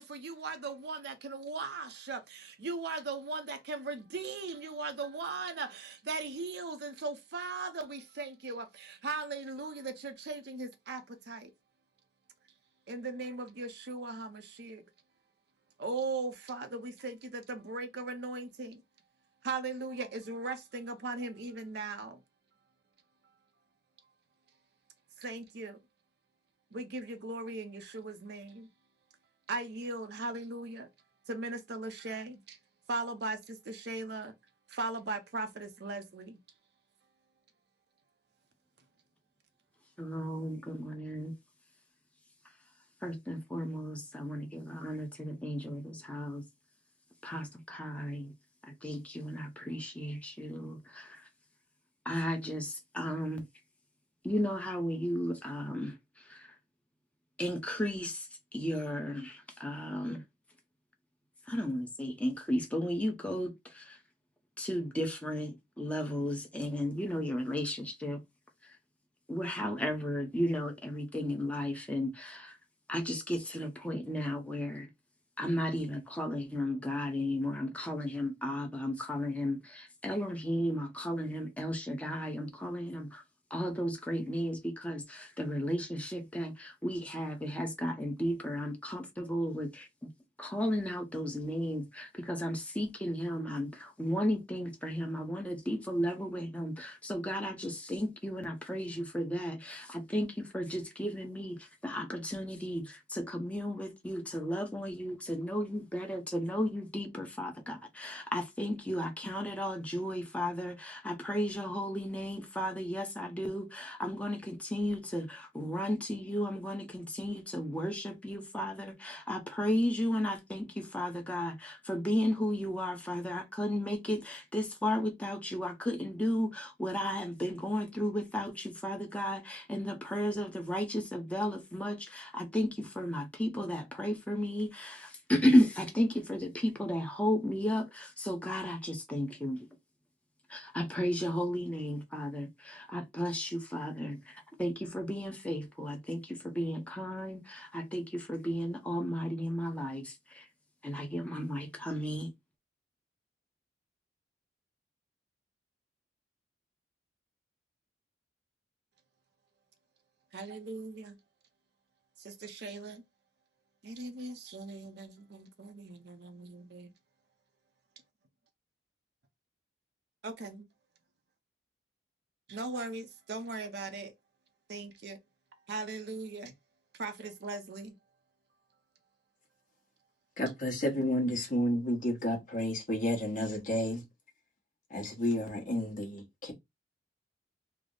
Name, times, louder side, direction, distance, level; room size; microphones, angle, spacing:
voice 1, 0.0-11.5 12.9-14.8 15.8-18.8 19.4-22.2 25.2-25.8 26.7-28.7 29.5-30.9 31.3-32.6 32.9-34.3 34.7-36.4 160.3-161.2 162.2-163.0 163.8-166.9 170.2-170.7 172.5-174.1 174.7-175.2 175.7-176.5 177.0-177.9, right 3 dB, 65° right, 0.6 m, -39 dB
voice 2, 40.0-41.3 43.0-46.5 47.2-48.3 48.7-51.3 52.1-53.5 54.2-56.5 57.4-60.2 61.5-64.0 64.6-68.2 69.3-72.6 72.9-74.9 75.4-83.2 83.5-90.1 90.4-139.7 140.5-150.5 150.8-152.3, equal, 10° left, 0.6 m, -34 dB
voice 3, 180.4-184.0 184.9-186.5, left 1 dB, 45° left, 1.1 m, -31 dB
3.3 x 2.0 x 3.8 m
head